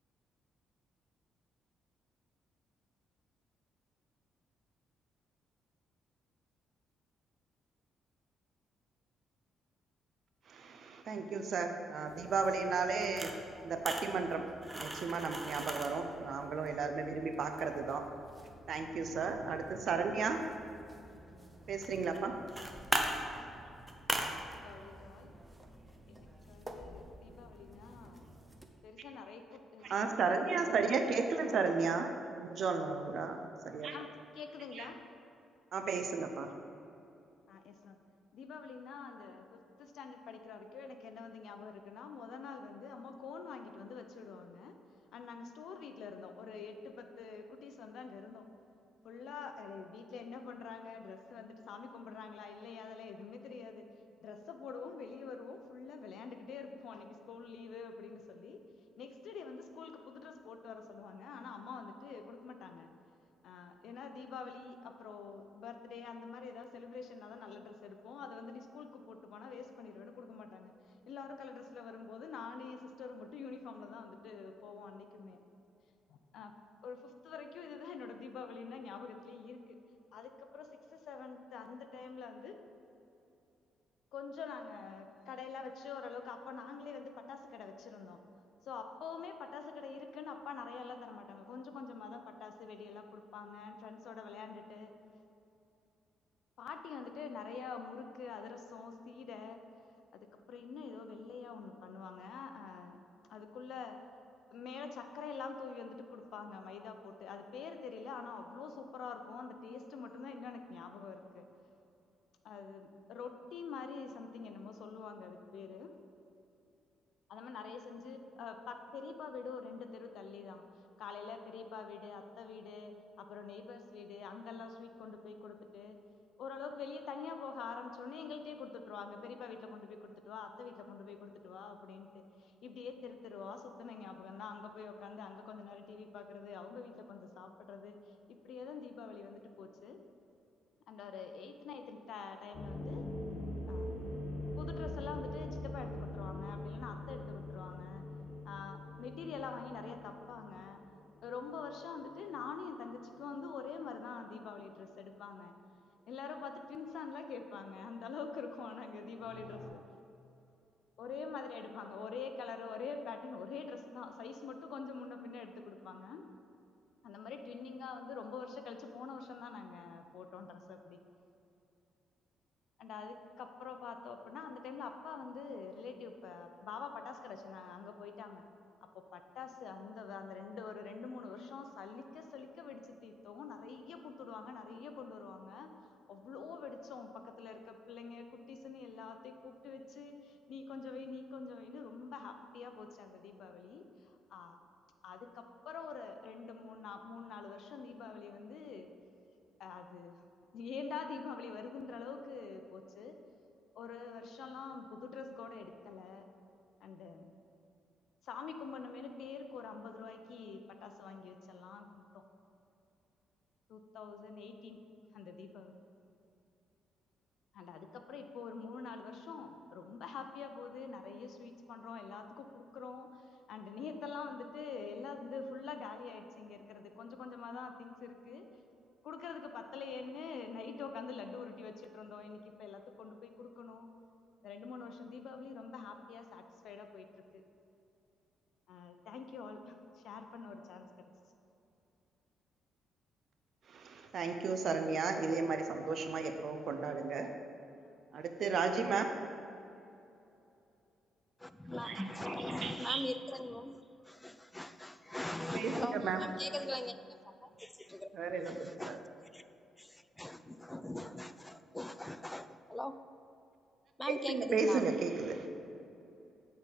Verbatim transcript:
Thank you sir. தீபாவளினாலே இந்த பட்டிமன்றம் நிச்சயமாக நமக்கு ஞாபகம் வரும். நாங்களும் எல்லாருமே விரும்பி பார்க்கறது தான். Thank you sir. அடுத்து சரண்யா பேசுகிறீங்களாப்பா? ஆ சரண்யா சரியாக கேட்கல. சரண்யா ஜோன் கூட சரியா கேட்குதுங்களா? ஆ பேசுங்கப்பா. தீபாவளின்னா அந்த ஃபிஃப்த் ஸ்டாண்டர்ட் படிக்கிற வரைக்கும் எனக்கு என்ன வந்து ஞாபகம் இருக்குன்னா, முதல் நாள் வந்து அம்மா கோன் வாங்கிட்டு வந்து வச்சு விடுவாங்க. அண்ட் நாங்கள் ஸ்டோர் வீட்டில் இருந்தோம். ஒரு எட்டு பத்து குட்டீஸ் வந்து அங்கே இருந்தோம். ஃபுல்லாக வீட்டில் என்ன பண்ணுறாங்க, ட்ரெஸ் வந்துட்டு சாமி கும்பிட்றாங்களா இல்லையா அதெல்லாம் எதுவுமே தெரியாது. ட்ரெஸ்ஸை போடுவோம், வெளியே வருவோம், ஃபுல்லாக விளையாண்டுக்கிட்டே இருப்போம். அன்றைக்கி ஸ்கூல் லீவு அப்படின்னு சொல்லி நெக்ஸ்ட் டே வந்து ஸ்கூலுக்கு புது ட்ரெஸ் போட்டு வர சொல்லுவாங்க. ஆனால் அம்மா வந்துட்டு கொடுக்க மாட்டாங்க. ஏன்னா தீபாவளி அப்புறம் பர்த்டே அந்த மாதிரி ஏதாவது செலிப்ரேஷன்னா தான் நல்ல ட்ரெஸ் எடுப்போம். அதை வந்து நீ ஸ்கூலுக்கு போட்டு போனால் வேஸ்ட் பண்ணிடுவேன்னு கொடுக்க மாட்டாங்க. எல்லாரும் கலர் ட்ரெஸ்ஸில் வரும்போது நானே சிஸ்டரும் மட்டும் யூனிஃபார்மில் தான் வந்துட்டு போவோம் அன்றைக்குமே. ஒரு ஃபிஃப்த் வரைக்கும் இதுதான் என்னோட தீபாவளின்னா ஞாபகத்துலேயே இருக்குது. அதுக்கப்புறம் சிக்ஸ்த்து செவன்த்து அந்த டைமில் வந்து கொஞ்சம் நாங்கள் கடையெல்லாம் வச்சு ஓரளவுக்கு அப்போ நாங்களே வந்து பட்டாசு கடை வச்சுருந்தோம். ஸோ அப்போவுமே பட்டாசு கடை இருக்குன்னு அப்பா நிறையெல்லாம் தர மாட்டாங்க. கொஞ்சம் கொஞ்சமாக தான் பட்டாசு வெடியெல்லாம் கொடுப்பாங்க. ஃப்ரெண்ட்ஸோட விளையாண்டுட்டு பாட்டி வந்துட்டு நிறையா முறுக்கு, அதிரசம், சீடை, அதுக்கப்புறம் இன்னும் ஏதோ வெள்ளையாக ஒன்று பண்ணுவாங்க. அதுக்குள்ளே மேலே சர்க்கரை எல்லாம் தூவி வந்துட்டு கொடுப்பாங்க மைதா போட்டு. அது பேர் தெரியல, ஆனால் அவ்வளோ சூப்பராக இருக்கும். அந்த டேஸ்ட்டு மட்டும்தான் இன்னும் எனக்கு ஞாபகம் இருக்குது. அது ரொட்டி மாதிரி சம்திங் என்னமோ சொல்லுவாங்க அதுக்கு பேர். அந்த மாதிரி நிறைய செஞ்சு பக் பெரியப்பா வீடு ஒரு ரெண்டு தெரு தள்ளி தான். காலையில் பெரியப்பா வீடு, அத்தை வீடு, அப்புறம் நெய்பர்ஸ் வீடு, அங்கெல்லாம் ஸ்வீட் கொண்டு போய் கொடுத்துட்டு ஓரளவுக்கு வெளியே தனியாக போக ஆரம்பித்தோடனே எங்கள்கிட்டே கொடுத்துட்ருவாங்க. பெரியப்பா வீட்டில் கொண்டு போய் கொடுத்துட்டு வா, அத்தை வீட்டில் கொண்டு போய் கொடுத்துட்டு வா அப்படின்ட்டு இப்படியே தெரு தெருவா சுத்தின ஞாபகம் தான். அங்கே போய் உட்காந்து அங்கே கொஞ்சம் நேரம் டிவி பார்க்குறது, அவங்க வீட்டில் கொஞ்சம் சாப்பிட்றது, இப்படியே தான் தீபாவளி வந்துட்டு போச்சு. அண்ட் ஒரு எயித் நைன்த் டைமில் வந்து புது ட்ரெஸ் எல்லாம் வந்துட்டு சித்தப்பா எடுத்து கொடுத்துருவாங்க, அப்படி இல்லைன்னா அத்தை எடுத்து கொடுத்துருவாங்க. மெட்டீரியலாக வாங்கி நிறைய தப்பாங்க. ரொம்ப வருஷம் வந்துட்டு நானும் என் தங்கச்சிக்கும் வந்து ஒரே மாதிரி தான் தீபாவளி ட்ரெஸ் எடுப்பாங்க. எல்லாரும் பார்த்து ட்வின்ஸான்லாம் கேட்பாங்க. அந்த அளவுக்கு இருக்கும் நாங்கள் தீபாவளி ட்ரெஸ் ஒரே மாதிரி எடுப்பாங்க. ஒரே கலர், ஒரே பேட்டர்ன், ஒரே ட்ரெஸ் தான். சைஸ் மட்டும் கொஞ்சம் முன்ன பின்ன எடுத்து கொடுப்பாங்க. அந்த மாதிரி ட்வின்னிங்காக வந்து ரொம்ப வருஷம் கழிச்சு போன வருஷம் தான் நாங்கள் போட்டோம் ட்ரெஸ் அப்படி. அண்ட் அதுக்கப்புறம் பார்த்தோம் அப்படின்னா அந்த டைமில் அப்பா வந்து ரிலேட்டிவ் இப்போ பாபா பட்டாசு கடை வச்சுருந்தாங்க, அங்கே போயிட்டாங்க. அப்போ பட்டாசு அந்த அந்த ரெண்டு ஒரு ரெண்டு மூணு வருஷம் சலிக்க சலிக்க வெடிச்சு தீர்த்தோம். நிறைய கொடுத்துடுவாங்க, நிறைய கொண்டு வருவாங்க. அவ்வளோ வெடித்தோம். பக்கத்தில் இருக்க பிள்ளைங்க குட்டீஸுன்னு எல்லாத்தையும் கூப்பிட்டு வச்சு நீ கொஞ்சம் வை நீ கொஞ்சம் வைன்னு ரொம்ப ஹாப்பியாக போச்சு அந்த தீபாவளி. அதுக்கப்புறம் ஒரு ரெண்டு மூணு நா மூணு நாலு வருஷம் தீபாவளி வந்து அது ஏண்டா தீபாவளி வருதுன்ற அளவுக்கு போச்சு. ஒரு வருஷம்லாம் புது ட்ரெஸ் கூட எடுக்கலை. அண்டு சாமி கும்பிடணுமேனு பேருக்கு ஒரு ஐம்பது ரூபாய்க்கு பட்டாசு வாங்கி வச்செல்லாம் கொடுத்தோம். டூ தௌசண்ட் எயிட்டீன் அந்த தீபாவளி. அண்ட் அதுக்கப்புறம் இப்போ ஒரு மூணு நாலு வருஷம் ரொம்ப ஹாப்பியாக போகுது. நிறைய ஸ்வீட்ஸ் பண்ணுறோம், எல்லாத்துக்கும் கொடுக்குறோம். அண்ட் நேற்றெல்லாம் வந்துட்டு எல்லாம் வந்து ஃபுல்லாக காலி ஆகிடுச்சு. இங்கே இருக்கிறது கொஞ்சம் கொஞ்சமாக தான் திங்ஸ் இருக்குது. கொடுக்கறதுக்கு பத்தலையேன்னு நைட்டு உட்காந்து லட்டு உருட்டி வச்சுட்டு இருந்தோம். இன்னைக்கு இப்போ எல்லாத்துக்கும் கொண்டு போய் கொடுக்கணும். இந்த ரெண்டு மூணு வருஷம் தீபாவளி ரொம்ப ஹாப்பியாக சாட்டிஸ்ஃபைடாக போயிட்டுருக்கு. தேங்க்யூ ஆல், ஷேர் பண்ண ஒரு சான்ஸ் கிடச்சிச்சு. தேங்க்யூ சரண்யா. இதே மாதிரி சந்தோஷமாக எப்பவும் கொண்டாடுங்க. அடுத்து ராஜி மேம். மேம் இருக்கிறாங்க மேம். கேட்குறீங்க ஹலோ மேம் கேக்குது? பேசுங்க, கேக்குது.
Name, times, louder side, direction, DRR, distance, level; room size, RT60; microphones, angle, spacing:
voice 1, 10.5-13.3 13.6-14.4 14.7-18.0 18.7-20.4 21.7-22.3 29.8-32.1 32.4-33.4 33.6-34.0 34.7-34.9 35.7-36.5 243.7-247.3 248.1-249.1 251.8-253.0 255.5-256.2 258.1-259.0 264.1-265.5, right 4 dB, 60° right, 6 dB, 0.7 m, -34 dB
sound 1, 12.1-28.7, right 1 dB, 15° right, 0.8 m, -43 dB
voice 2, 23.3-23.7 24.2-25.3 26.1-28.3 28.8-30.9 31.4-31.7 33.9-34.1 34.3-35.0 37.5-38.0 38.3-44.7 45.1-48.5 49.0-53.8 54.2-58.6 59.0-62.9 63.4-70.7 71.1-75.4 76.1-76.5 76.8-79.6 80.1-82.6 84.1-88.2 88.6-94.9 96.6-99.6 100.1-103.0 103.3-104.0 104.5-111.5 112.4-115.9 117.3-120.6 121.0-126.0 126.4-138.0 138.4-140.0 140.9-143.0 143.7-143.9 144.6-148.0 148.4-150.8 151.2-155.5 156.1-159.8 161.0-166.2 167.0-171.0 172.8-178.4 179.1-194.6 195.0-198.9 199.6-200.2 200.5-203.2 203.7-206.3 206.8-207.3 208.2-212.2 213.7-214.8 215.1-215.8 217.5-228.4 229.0-233.9 234.4-237.1 238.7-240.8 247.7-248.0, left 5 dB, 75° left, 7 dB, 0.6 m, -46 dB
sound 2, 142.5-152.0 152.3-152.4 152.6-152.7 159.1-159.7, left 1 dB, 45° left, 1.7 m, -43 dB
voice 3, 251.4-253.8 254.1-257.0 257.4-258.1 258.5-259.0 259.3-259.4 259.8-262.9 264.0-264.8, left 1 dB, 10° left, 11 dB, 0.4 m, -41 dB
8.1 x 4.3 x 5.3 m, 2.7 s
cardioid pair, 90°, 0 cm